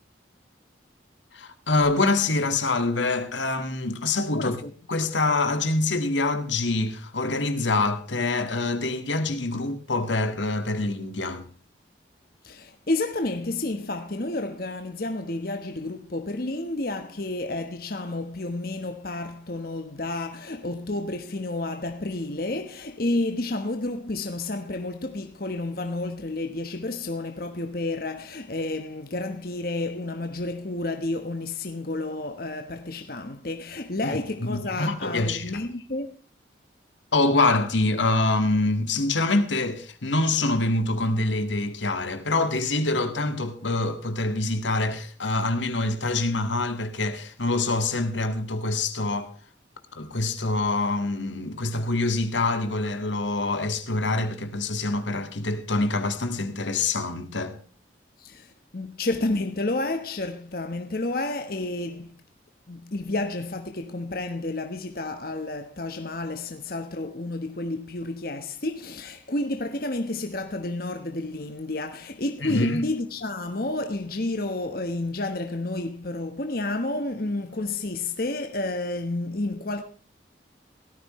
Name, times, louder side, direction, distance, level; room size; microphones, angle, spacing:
voice 1, 1.3-4.6 4.9-11.5 34.0-35.6 37.1-49.3 49.9-57.5 72.4-72.8, left 2 dB, 80° left, 1.9 m, -25 dB
voice 2, 4.3-4.7 12.4-36.1 58.2-62.1 62.7-79.8, left 2 dB, 50° left, 1.2 m, -30 dB
17.5 x 14.0 x 3.1 m
head